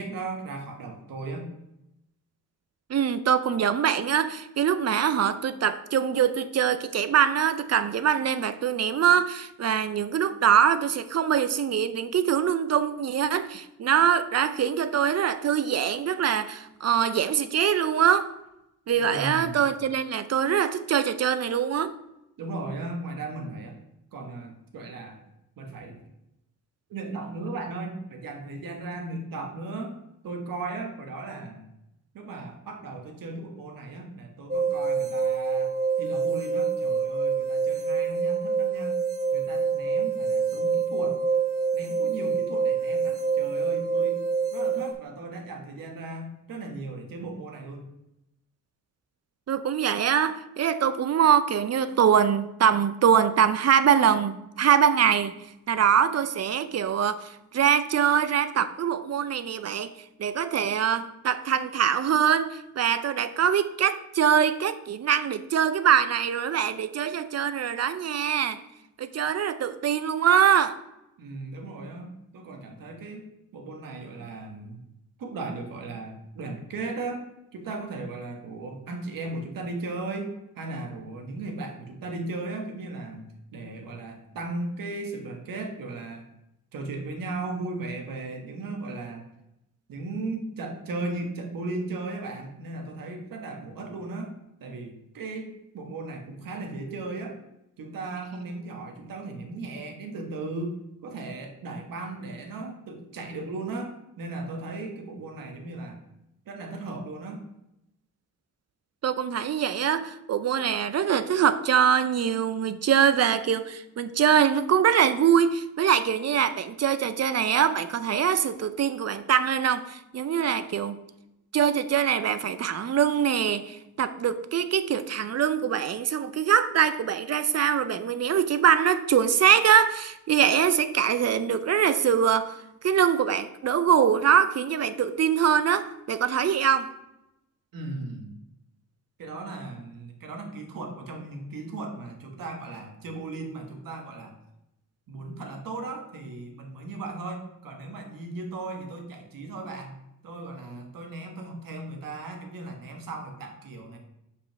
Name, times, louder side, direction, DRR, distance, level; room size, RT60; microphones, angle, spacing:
voice 1, 0.0-1.5 18.9-19.7 22.4-23.8 24.1-25.2 25.6-26.0 26.9-30.0 30.2-31.7 32.1-39.0 39.3-41.2 41.7-44.2 44.5-47.9 71.2-74.8 75.2-77.3 77.5-86.3 86.7-89.3 89.9-94.3 94.6-97.4 97.8-106.0 106.5-107.4 137.7-138.4 139.2-144.3 145.1-150.0 150.2-154.0, right 2 dB, 85° right, 3 dB, 1.4 m, -36 dB
voice 2, 2.9-18.3 18.9-21.9 49.5-55.3 55.7-59.9 60.2-68.6 69.0-70.8 109.0-121.0 121.5-132.6 132.8-136.9, right 8 dB, 50° right, 13 dB, 0.6 m, -23 dB
sound 1, 34.5-44.9, right 5 dB, 30° right, 1.2 m, -26 dB
5.4 x 5.0 x 5.9 m, 0.87 s
cardioid pair, 110°, 33 cm